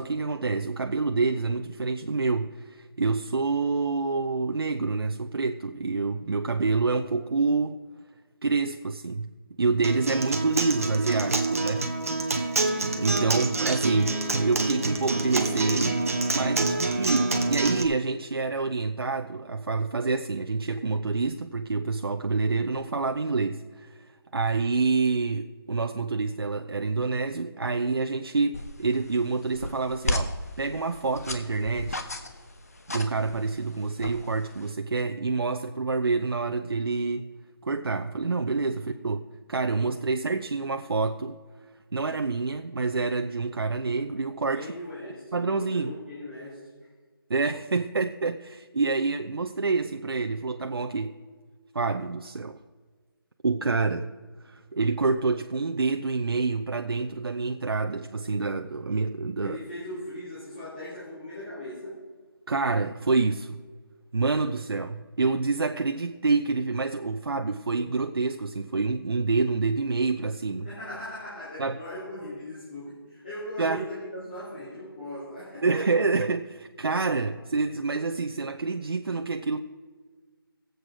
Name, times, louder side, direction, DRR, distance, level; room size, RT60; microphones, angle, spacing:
voice 1, 0.0-7.8 8.4-9.3 9.6-11.9 12.7-16.0 16.3-24.1 24.3-32.0 32.9-37.3 37.6-39.2 39.5-41.4 41.9-44.7 45.3-45.9 47.3-51.1 51.7-52.6 53.4-54.1 54.4-59.6 62.5-63.6 64.1-70.7 71.6-71.8 73.6-73.8 75.6-79.6, right 4 dB, 75° right, 6 dB, 0.7 m, -27 dB
Acoustic guitar, 9.8-17.8, right 2 dB, 40° right, 1.0 m, -27 dB
sound 1, 28.5-34.7, left 1 dB, 40° left, 0.9 m, -35 dB
voice 2, 44.5-46.7 59.4-62.0 70.6-75.9 76.9-77.4, left 1 dB, 25° left, -11 dB, 2.8 m, -39 dB
17.0 x 7.9 x 4.9 m, 1.5 s
figure-of-eight pair, 180°, 12 cm